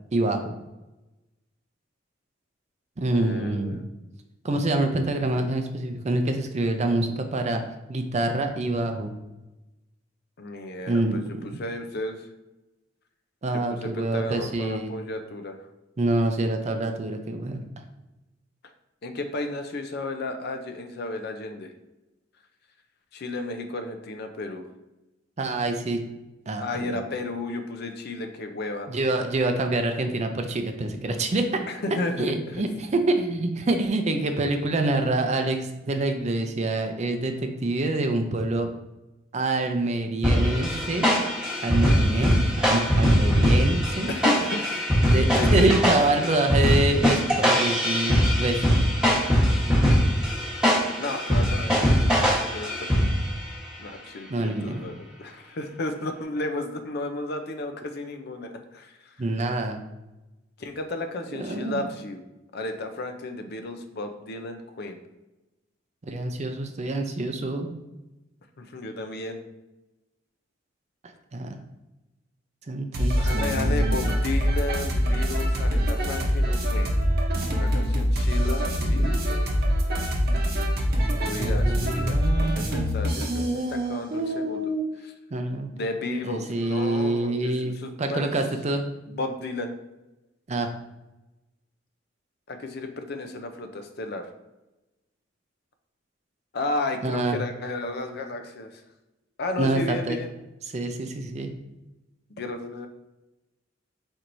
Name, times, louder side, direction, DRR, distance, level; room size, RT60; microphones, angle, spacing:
voice 1, 0.1-0.5 3.0-3.8 4.4-7.6 7.9-9.1 10.9-11.2 11.5-11.6 13.4-14.9 16.0-17.7 25.4-26.0 26.5-27.0 28.9-31.6 32.2-38.7 39.3-41.2 41.6-42.4 42.7-44.1 45.1-48.9 54.3-54.8 59.2-59.8 61.4-61.8 66.0-67.8 71.3-71.6 72.7-74.2 78.8-79.1 81.4-84.8 85.3-85.7 86.2-88.8 90.5-90.7 97.0-97.4 99.6-100.2 100.7-101.5, right 2 dB, 35° right, 6 dB, 0.5 m, -26 dB
voice 2, 3.1-3.8 10.4-11.2 11.6-12.3 13.5-15.6 19.0-21.7 23.1-24.7 25.5-25.6 26.6-28.9 31.7-32.6 44.1-44.9 45.3-45.5 50.9-52.0 52.5-52.9 53.8-59.2 60.6-62.2 62.5-65.0 68.6-69.5 73.2-76.9 77.5-79.2 81.2-84.7 85.7-88.3 89.1-89.7 92.5-94.3 96.5-98.8 99.4-100.3 102.3-102.9, left 2 dB, 55° left, 7 dB, 0.5 m, -33 dB
sound 1, 40.2-53.4, equal, 5° right, 1.2 m, -22 dB
sound 2, 72.9-83.5, equal, 55° right, 0.8 m, -24 dB
4.5 x 4.4 x 2.6 m, 1.0 s
head